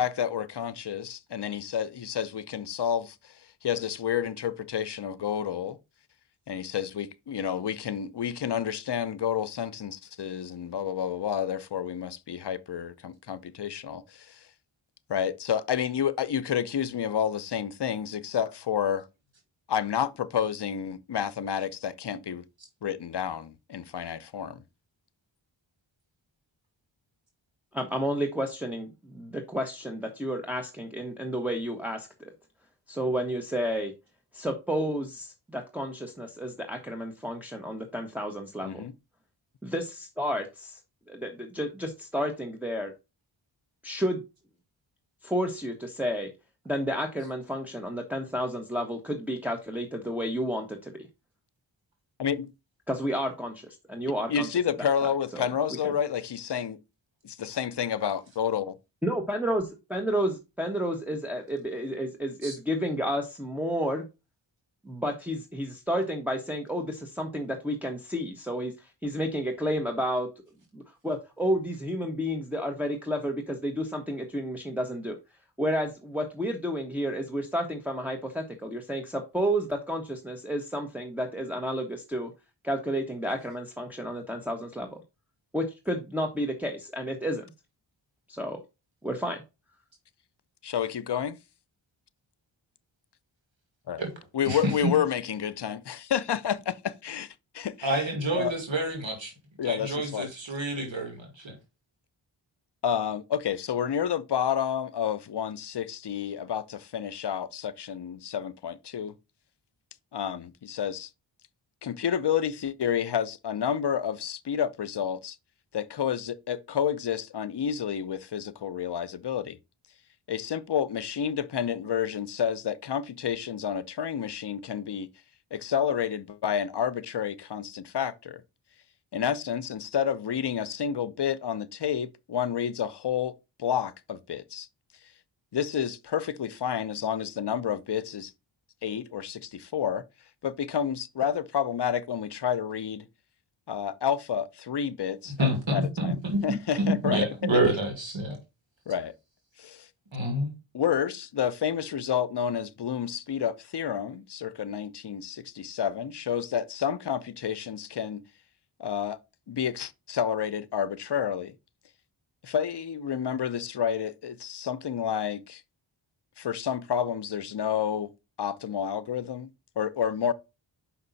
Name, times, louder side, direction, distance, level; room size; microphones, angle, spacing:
voice 1, 0.0-3.2 3.6-5.8 6.5-14.4 15.1-19.1 19.7-22.4 22.8-24.6 38.6-38.9 52.2-52.5 54.3-56.8 57.2-58.7 90.6-91.4 93.9-94.0 94.3-98.0 98.3-98.5 99.6-100.3 102.8-109.1 110.1-111.1 111.8-115.4 115.7-119.6 120.3-125.1 125.5-128.4 129.1-133.3 133.6-134.7 135.5-138.3 138.8-140.0 140.4-143.0 143.7-146.2 146.4-147.3 148.9-149.1 149.6-149.9 150.7-158.2 158.8-159.2 159.5-161.5 162.4-165.6 166.4-168.1 168.4-169.5 169.8-170.3, left 8 dB, 55° left, 0.7 m, -30 dB
voice 2, 27.7-32.3 32.9-33.9 34.3-38.8 39.6-40.8 41.1-42.9 43.8-44.2 45.2-46.3 46.6-50.9 52.9-54.5 54.8-54.9 55.3-55.4 59.0-64.0 64.8-70.3 70.7-75.2 75.6-82.3 82.6-85.0 85.5-87.4 88.3-88.6 89.0-89.4, equal, 5° right, 1.1 m, -31 dB
voice 3, 94.5-94.9 97.8-99.3 99.6-101.5 145.4-148.4 150.1-150.5, right 1 dB, 65° right, 2.3 m, -28 dB
5.8 x 5.4 x 4.0 m
cardioid pair, 55°, 49 cm